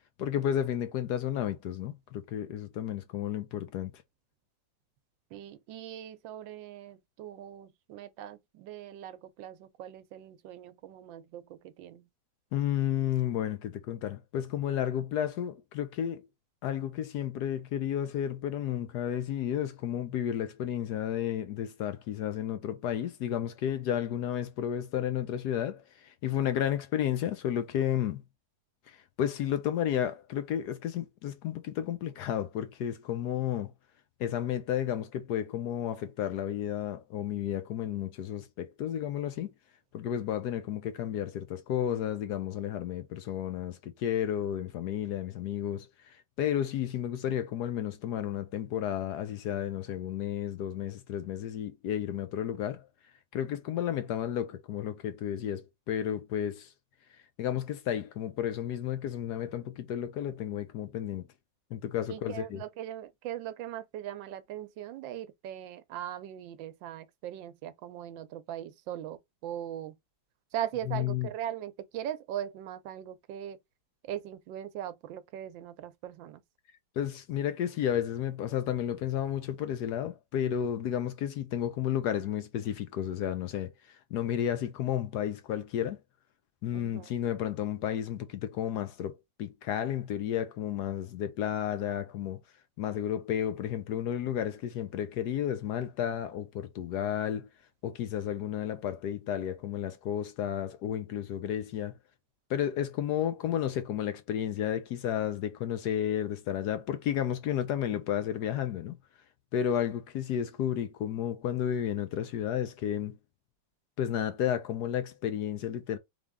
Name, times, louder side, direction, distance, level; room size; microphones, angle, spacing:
voice 1, 0.2-3.9 12.5-16.3 16.6-28.2 28.9-33.7 34.2-39.5 39.9-52.9 53.3-56.7 57.4-61.3 61.7-62.6 70.9-71.3 77.0-86.0 86.6-92.4 92.8-97.5 97.8-102.0 102.5-109.0 109.5-113.2 114.0-116.0, left 10 dB, 70° left, 1.1 m, -32 dB
voice 2, 5.3-12.1 62.1-70.0 70.5-73.6 74.0-76.4 86.7-87.1, right 11 dB, 85° right, 1.3 m, -40 dB
3.7 x 3.4 x 3.5 m
omnidirectional pair, 2.0 m